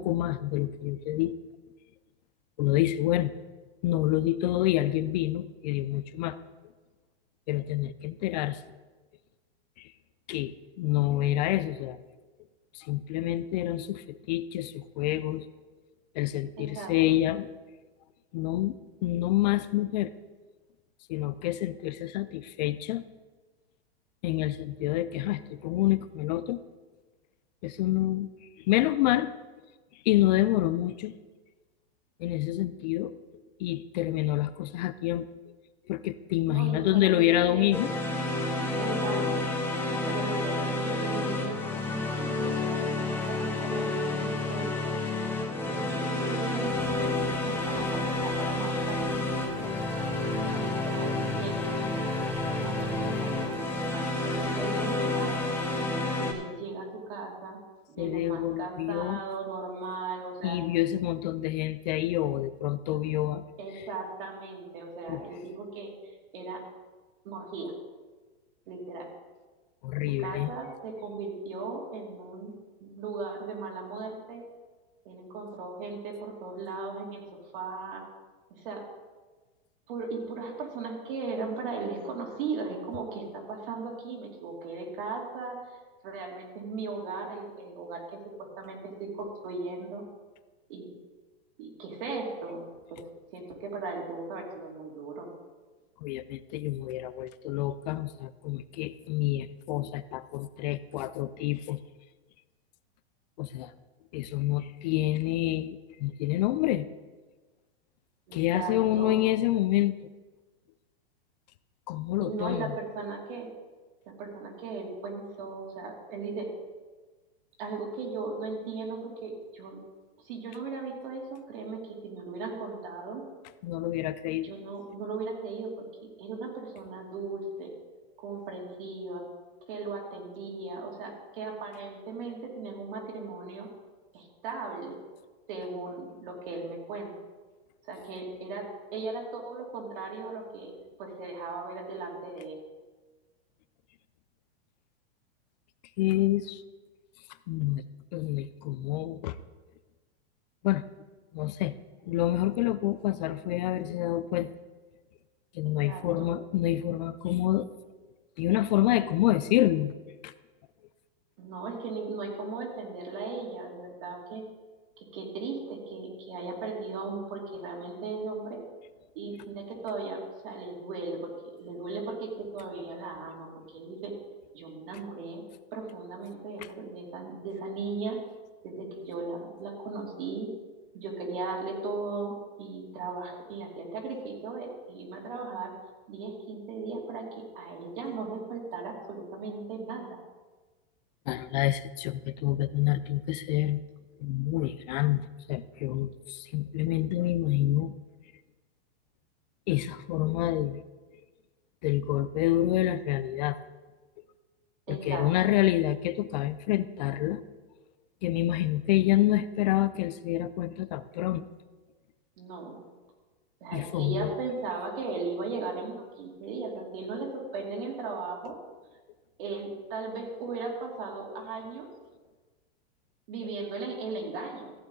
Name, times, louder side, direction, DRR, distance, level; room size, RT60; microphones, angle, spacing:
voice 1, 0.0-1.4 2.6-3.3 3.8-6.4 7.5-8.6 9.8-9.9 10.3-12.0 12.7-15.5 16.1-17.5 18.3-20.1 21.1-23.0 24.2-26.6 27.6-28.3 28.7-29.3 30.1-31.2 32.2-33.2 33.6-35.3 35.9-37.9 58.0-59.2 60.4-63.4 65.1-65.2 69.8-70.5 96.0-101.8 103.4-103.7 104.1-106.9 108.3-110.0 111.9-112.8 123.6-124.5 146.0-146.6 147.5-147.8 148.1-149.4 150.6-150.8 151.3-151.8 152.0-154.5 155.5-157.7 158.4-159.9 160.2-160.3 191.3-193.8 194.2-197.9 199.7-200.8 201.8-203.6 204.9-207.4 208.2-211.5 213.7-214.3, left 15 dB, 45° left, 15 dB, 0.5 m, -27 dB
voice 2, 16.6-16.9 36.5-37.7 38.8-39.5 40.1-44.9 45.7-49.8 50.3-51.6 52.5-55.6 56.2-57.6 57.9-60.6 63.6-65.9 66.3-66.6 67.2-67.7 68.7-69.1 70.2-72.5 72.8-74.4 75.0-77.2 77.5-78.0 78.5-78.8 79.9-85.6 86.0-90.0 90.7-90.9 91.6-93.1 93.3-95.3 108.3-109.2 112.2-113.5 114.1-116.5 117.6-119.8 120.2-123.2 124.4-125.7 126.0-127.7 128.2-129.3 129.7-133.7 134.1-135.0 135.5-137.2 137.8-140.7 141.0-142.6 155.6-156.3 161.4-164.5 165.0-168.6 169.1-174.1 174.5-175.4 175.7-178.2 178.6-180.5 180.9-185.7 186.1-190.2 204.9-205.5 212.4-212.8 213.6-218.6 219.4-221.9 223.3-224.7, right 4 dB, 55° right, -1 dB, 2.8 m, -37 dB
sound 1, 37.7-56.3, left 2 dB, 5° left, 1.1 m, -30 dB
sound 2, 46.6-55.8, left 6 dB, 75° left, 1.8 m, -48 dB
15.0 x 8.9 x 3.9 m, 1.3 s
hypercardioid pair, 145°, 31 cm